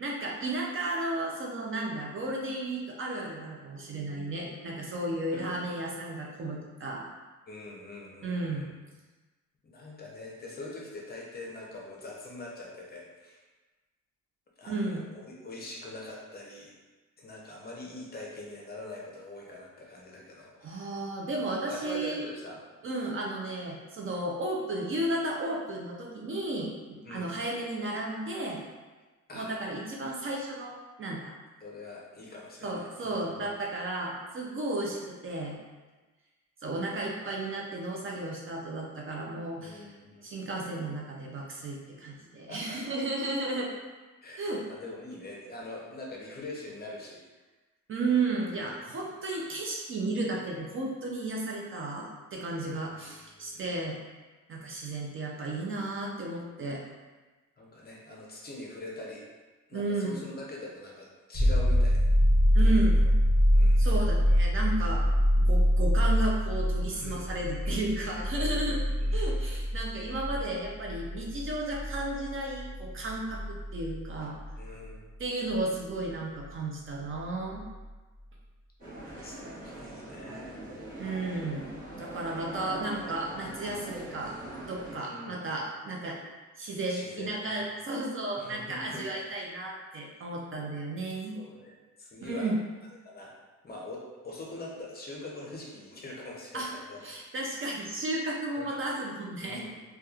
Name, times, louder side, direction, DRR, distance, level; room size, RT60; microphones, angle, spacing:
voice 1, 0.0-7.1 8.2-8.7 14.7-15.0 20.6-22.2 22.8-28.6 29.3-31.3 32.6-35.6 36.6-39.9 40.2-43.7 44.4-44.6 47.9-54.0 54.5-56.8 59.7-60.2 62.5-63.0 63.8-65.0 65.3-68.8 69.1-74.4 75.2-77.7 81.0-81.7 81.9-84.3 84.7-86.2 86.6-91.4 92.2-92.6 96.5-96.7 97.0-99.6, right 2 dB, 40° right, -2 dB, 0.4 m, -33 dB
voice 2, 7.5-8.7 9.6-13.4 14.6-16.7 17.2-21.0 21.7-22.6 27.0-27.3 29.3-29.5 31.6-33.5 39.6-40.2 42.5-42.8 44.2-44.4 44.7-47.2 48.6-48.8 52.6-53.6 57.6-59.3 59.7-62.0 62.6-62.9 63.5-63.8 67.0-67.2 67.6-69.2 70.0-70.2 74.6-75.0 79.2-80.6 85.0-85.4 86.9-87.6 88.4-89.1 91.3-92.5 93.0-93.3 93.6-97.0 98.6-98.8 99.4-99.7, left 2 dB, 30° left, -3 dB, 0.5 m, -43 dB
sound 1, 61.3-74.9 77.6-77.7, equal, 10° left, 0.9 m, -25 dB
sound 2, 78.8-85.0, right 1 dB, 25° right, 1.1 m, -42 dB
2.9 x 2.2 x 2.3 m, 1.2 s
cardioid pair, 115°, 32 cm